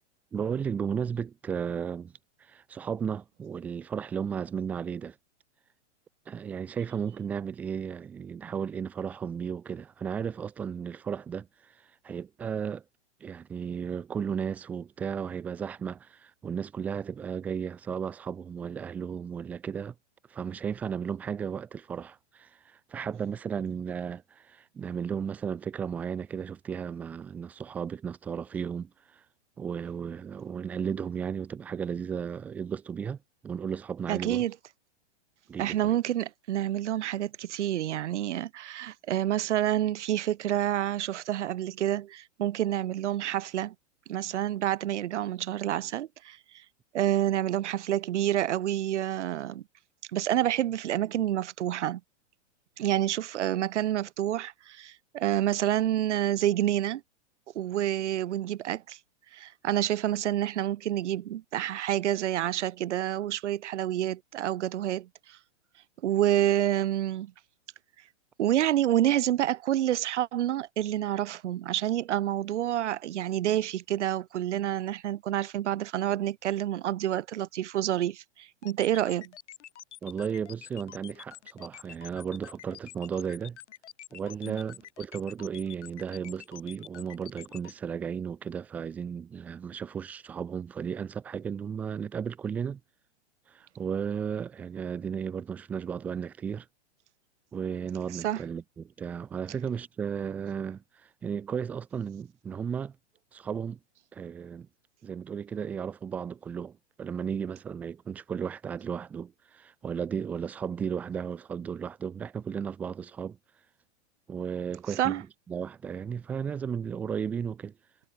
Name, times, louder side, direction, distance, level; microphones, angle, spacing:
voice 1, 0.3-2.1 2.5-5.2 6.3-11.7 12.0-12.8 13.2-19.9 20.3-29.2 29.6-33.2 33.4-34.4 35.5-36.0 80.0-83.6 84.1-92.8 93.5-96.7 97.5-100.8 101.2-102.9 103.3-103.8 104.1-104.7 105.0-113.4 114.3-117.7, right 7 dB, 5° right, 0.4 m, -34 dB
voice 2, 34.1-34.5 35.6-43.7 44.1-46.4 46.9-49.6 50.1-52.0 52.8-57.0 57.5-59.0 59.3-65.4 66.0-67.3 68.4-79.3 84.4-84.6 98.2-98.4 115.0-115.2, right 12 dB, 75° right, 1.0 m, -28 dB
sound 1, 78.6-87.7, left 11 dB, 70° left, 2.3 m, -47 dB
hypercardioid pair, 155°, 35 cm